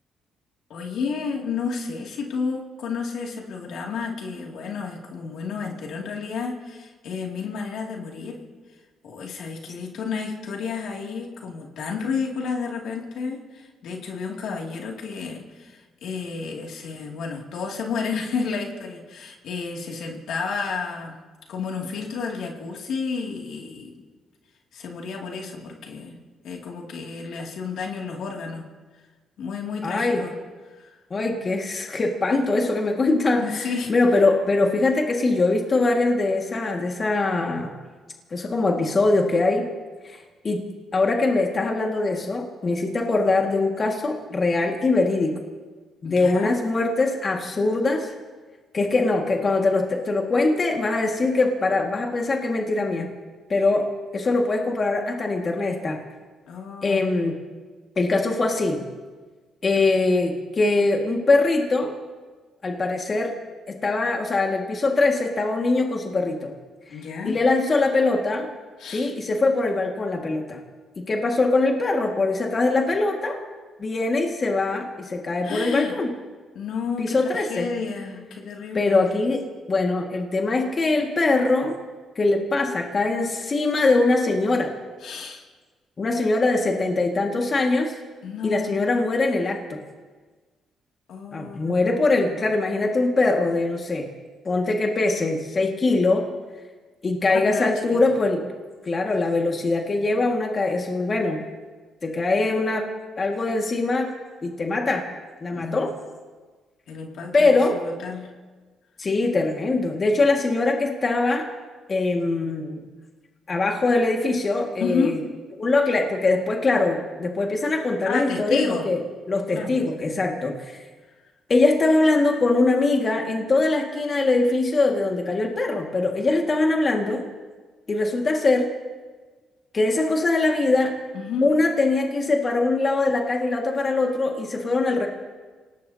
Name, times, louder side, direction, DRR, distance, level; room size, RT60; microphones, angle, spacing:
voice 1, 0.7-8.4 9.0-21.2 21.5-23.9 24.7-26.1 26.4-28.6 29.4-30.3 30.7-31.0 33.4-33.9 46.0-46.6 56.5-57.1 66.9-67.4 68.8-69.2 75.4-76.0 76.5-79.1 85.0-85.5 88.2-89.1 91.1-92.0 97.3-97.7 105.5-105.8 106.9-108.3 114.8-115.1 118.1-118.9 119.5-119.8 131.1-131.5, left 5 dB, 75° left, 0 dB, 2.5 m, -31 dB
voice 2, 29.8-30.2 31.1-37.7 38.3-39.7 40.0-40.2 40.4-40.6 40.9-45.4 46.0-48.1 48.7-53.1 53.5-56.0 56.8-57.4 58.0-58.8 59.6-61.9 62.6-63.3 63.7-66.5 67.3-68.5 68.9-70.6 71.1-73.4 73.8-76.1 77.0-77.7 78.7-81.8 82.2-84.7 86.0-87.9 88.4-89.8 91.3-94.1 94.4-96.3 97.0-98.4 98.8-101.4 102.0-102.9 103.2-104.1 104.4-105.1 105.4-105.9 107.3-107.8 109.0-111.5 111.9-112.8 113.5-115.2 115.6-119.0 119.3-120.8 121.5-127.2 127.9-128.7 129.7-131.0 131.4-135.1, left 3 dB, 35° left, 1 dB, 1.9 m, -22 dB
27.0 x 18.5 x 2.9 m, 1.4 s
cardioid pair, 90°, 0 cm